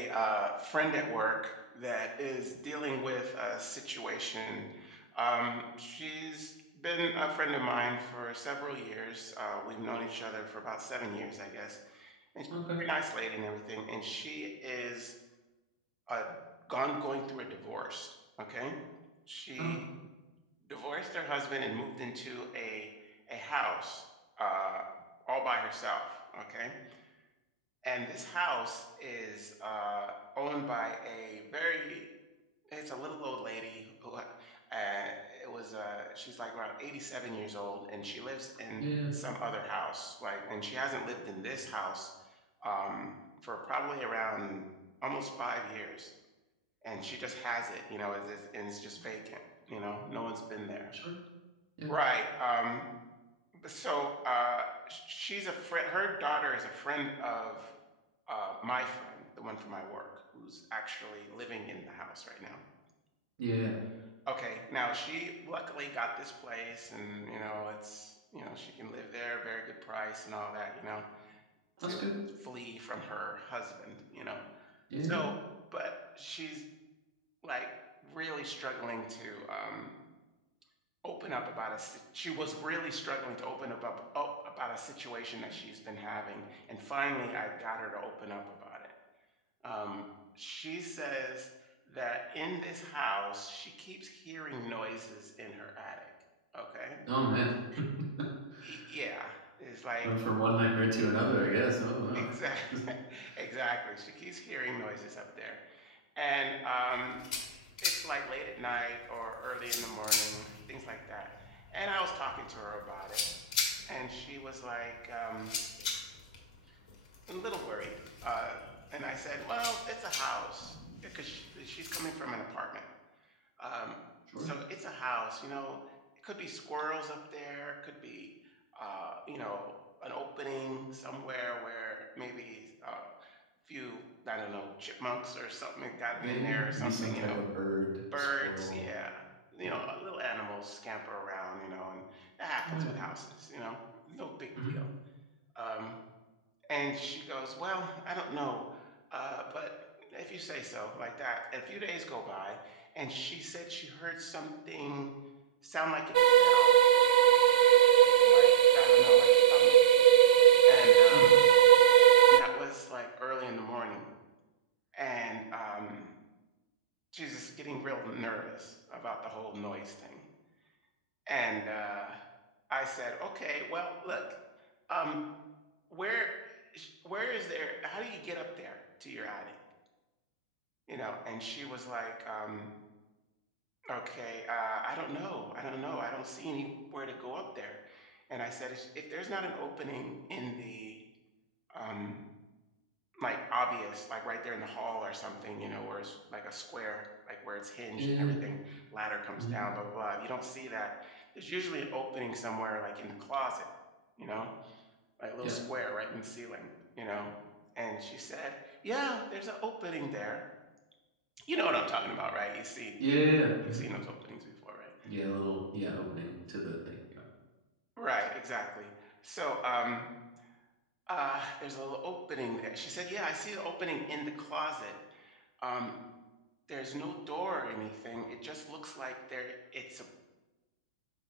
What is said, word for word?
A friend at work that is dealing with a situation. Um, she's been a friend of mine for several years. Uh, we've known each other for about seven years, I guess. And she's a Okay. very nice lady and everything. And she is uh, gone going through a divorce. Okay. Oh, She divorced her husband and moved into a a house uh, all by herself. Okay. And this house is uh, owned by a very it's a little old lady who uh, uh, it was uh she's like around eighty-seven years old, and she lives in yeah. some other house, like, and she hasn't lived in this house um for probably around almost five years, and she just has it, you know, it's, it's, and it's just vacant, you know, no one's been there. Sure. Yeah. Right. Um but so uh sh- she's a friend, her daughter is a friend of uh my friend, the one from my work, who's actually living in the house right now. Yeah. Okay, now she luckily got this place, and you know, it's, you know, she can live there, very good price and all that, you know, That's to good. flee from her husband, you know. Yeah. So, but she's like really struggling to um open up about a sit- she was really struggling to open up, up up about a situation that she's been having, and finally I got her to open up about it. Um, she says that in this house, she keeps hearing noises in her attic. Okay. Oh, man. Y- yeah. It's like, Went from one nightmare to another, I guess. Oh, wow. exactly. Exactly. She keeps hearing noises up there. And um, it's like late at night or early in the morning, things like that. And I was talking to her about it. And she was like, um, a little worried. Uh, and I said, well, it's a house, because she's coming from an apartment. Um, Sure. so it's a house, you know, it could be squirrels up there, could be, uh, you know, an opening somewhere where maybe uh, a few, I don't know, chipmunks or something had gotten in Yeah, there or could be some something, you type know, of bird, birds, squirrel. yeah, you know, uh, little animals scamper around, you know, and that happens with Right. houses, you know, no big Mhm. deal. Um, and she goes, "Well, I don't know, uh, but if you say so," like that. A few days go by, and she said she heard something sound like a bell, like, I don't know, like thump, and Hmm. um, and that was like early in the morning, and um, she's just getting real nervous about the whole noise thing. And uh, I said, "Okay, well, look, um, where, sh- where is there? How do you get up there to your attic?" You know, and she was like, um, "Okay, uh, I don't know. I don't know. I don't see anywhere to go up there." And I said, "If if there's not an opening in the, um, like obvious, like right there in the hall or something, you know, where it's like a square, like where it's hinged and Yeah. everything, ladder comes Mhm. down, blah, blah, blah. If you don't see that, there's usually an opening somewhere like in the closet, you know, like a little Yeah. square right in the ceiling, you know." And she said, "Yeah, there's an opening there." You know what I'm talking about, right? You see, Yeah. you've Mhm. seen those openings before, right? Yeah, a little yeah, opening to the thing, yeah. Right, exactly. So, um, uh, there's a little opening there. She said, "Yeah, I see the opening in the closet. Um, there's no door or anything. It just looks like there. It's a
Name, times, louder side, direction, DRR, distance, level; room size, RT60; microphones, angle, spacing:
voice 1, 0.0-12.5 12.8-15.1 16.1-16.4 16.7-18.1 18.4-18.8 19.3-20.1 20.7-24.0 24.4-24.9 25.3-27.0 27.8-32.2 32.7-38.8 39.1-42.1 42.6-43.1 43.4-44.7 45.0-46.1 46.8-49.4 49.7-50.9 51.9-52.9 53.5-57.7 58.3-62.6 64.3-71.4 71.9-72.1 72.4-74.7 75.1-75.4 75.7-76.6 77.4-77.7 78.0-79.9 81.0-88.9 89.6-90.0 90.3-91.5 91.9-96.1 96.5-97.0 97.7-97.8 98.6-100.1 102.1-107.2 107.8-113.2 113.9-115.5 117.3-118.6 118.9-120.8 121.0-122.8 123.6-123.9 124.4-126.0 126.2-128.3 128.7-129.7 130.0-133.4 133.7-137.4 138.1-139.3 139.5-143.8 144.0-144.9 145.6-146.0 146.7-155.1 155.6-156.8 158.2-159.7 160.7-161.4 162.3-164.1 164.9-166.1 167.1-170.2 171.3-172.3 172.7-174.3 174.9-175.2 175.9-179.5 180.9-182.7 183.8-191.0 191.7-192.2 193.1-203.6 204.2-204.8 205.2-206.7 207.0-207.4 207.8-210.4 211.5-213.1 213.7-215.1 218.0-220.1 221.1-225.9 226.7-230.2, right 2 dB, 10° right, 2 dB, 0.7 m, -39 dB
voice 2, 38.8-39.1 50.9-51.1 51.8-51.9 63.4-63.8 71.8-72.1 74.9-75.2 97.1-97.6 98.5-98.9 100.0-102.3 124.3-124.5 136.2-138.8 139.6-139.7 142.7-142.9 144.6-144.7 161.1-161.2 198.0-198.4 199.4-199.6 205.4-205.5 213.0-213.8 215.0-217.0, right 1 dB, 50° right, -4 dB, 1.7 m, -33 dB
sound 1, 106.9-122.0, left 4 dB, 80° left, 1.7 m, -41 dB
sound 2, 156.1-162.4, right 11 dB, 75° right, 0.3 m, -21 dB
4.8 x 4.3 x 5.5 m, 1.1 s
supercardioid pair, 160°, 4 cm